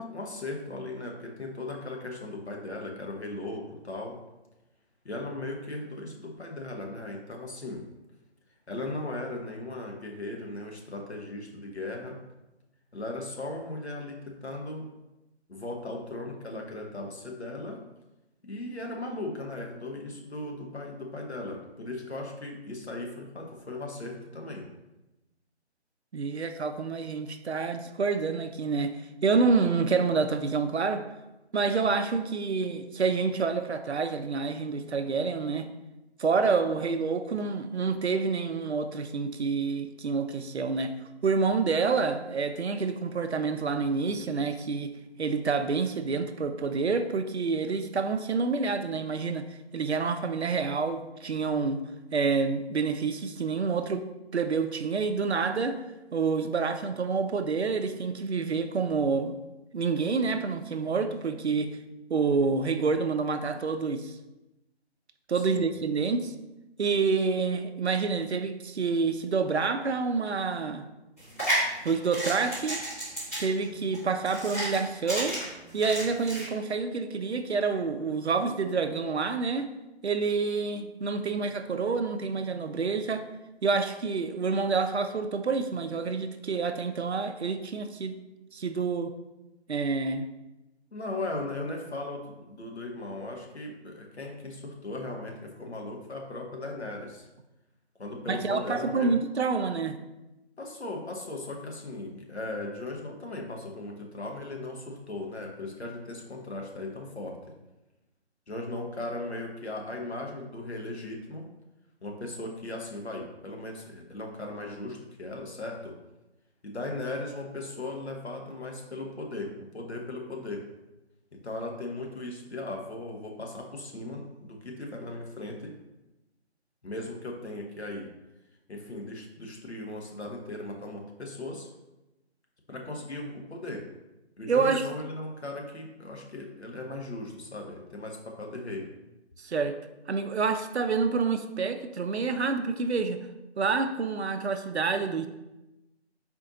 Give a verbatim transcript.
um acerto ali, né? Porque tinha toda aquela questão do pai dela, que era o Rei Lobo e tal. E ela meio que herdou isso do pai dela, né? Então, assim, ela não era nenhuma guerreira, nenhuma estrategista de guerra. Ela era só uma mulher ali tentando voltar ao trono que ela acreditava ser dela. E era maluca, né? Herdou isso do, do, pai, do pai dela. Por isso que eu acho que isso aí foi, foi um acerto também. E é só como a gente tá discordando aqui, né? Eu não, não quero mudar a tua visão, claro, mas eu acho que se a gente olha pra trás, a linhagem dos Targaryen, né? Fora o Rei Louco, não, não teve nenhum outro assim que, que enlouqueceu, né? O irmão dela é, tem aquele comportamento lá no início, né? Que ele tá bem sedento por poder, porque eles estavam sendo humilhados, né? Imagina, eles eram uma família real, tinham é, benefícios que nenhum outro plebeu tinha, e do nada os Baratheon tomam o poder, eles têm que viver como ninguém, né? Pra não ser morto, porque o Rei Gordo mandou matar todos, todos os descendentes. E imagina, ele teve que se dobrar pra uma... Os Dothraki teve que passar por humilhação, e ainda quando ele consegue o que ele queria, que era o, os ovos de dragão lá, né? Ele não tem mais a coroa, não tem mais a nobreza. E eu acho que o irmão dela só surtou por isso, mas eu acredito que até então ele tinha sido... sido é... Não, eu nem falo do, do, do irmão. Eu acho que quem, quem surtou realmente, quem ficou maluco, foi a própria Daenerys. Quando mas ela passou por muito trauma, né? Passou, passou. Só que assim, é, Jon Snow também passou por muito trauma e ele não surtou, né? Por isso que a gente tem esse contraste aí tão forte. Jon Snow, o cara meio que a, a imagem do rei legítimo, uma pessoa que, assim, vai, pelo menos ele é um cara mais justo que ela, certo? E Daenerys é uma pessoa levada mais pelo poder, o poder pelo poder. Então ela tem muito isso de, ah, vou, vou passar por cima do que tiver na minha frente, mesmo que eu tenha que aí, enfim, destruir uma cidade inteira, matar um monte de pessoas, para conseguir o poder. E o eu acho... ele é um cara que, eu acho que ele é mais justo, sabe? Ele tem mais o papel de rei. Certo. Amigo, eu acho que tá vendo por um espectro meio errado, porque veja, lá com aquela cidade do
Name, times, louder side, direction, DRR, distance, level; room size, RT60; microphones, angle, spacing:
voice 1, 0.0-4.2 5.0-7.8 8.7-12.2 12.9-14.9 15.5-17.8 18.4-24.7 65.4-65.6 90.9-97.3 98.0-99.1 100.6-107.4 108.5-111.5 112.0-115.9 116.6-120.6 121.4-125.7 126.8-128.1 128.7-131.7 132.7-133.8 134.4-138.9, left 2 dB, 70° left, 1 dB, 1.0 m, -37 dB
voice 2, 26.1-28.9 29.2-31.1 31.5-35.7 36.2-40.9 41.2-51.8 52.1-55.8 56.1-59.4 59.7-61.8 62.1-64.1 65.3-66.3 66.8-70.9 71.8-72.8 73.4-75.4 75.7-79.7 80.0-83.3 83.6-88.2 88.5-89.1 89.7-90.3 98.3-100.0 134.5-134.8 139.4-139.8 140.1-143.3 143.6-145.3, right 4 dB, 70° right, 8 dB, 0.5 m, -28 dB
sound 1, 71.2-76.5, right 1 dB, 15° left, 0.9 m, -32 dB
4.3 x 2.7 x 3.9 m, 0.99 s
figure-of-eight pair, 155°, 34 cm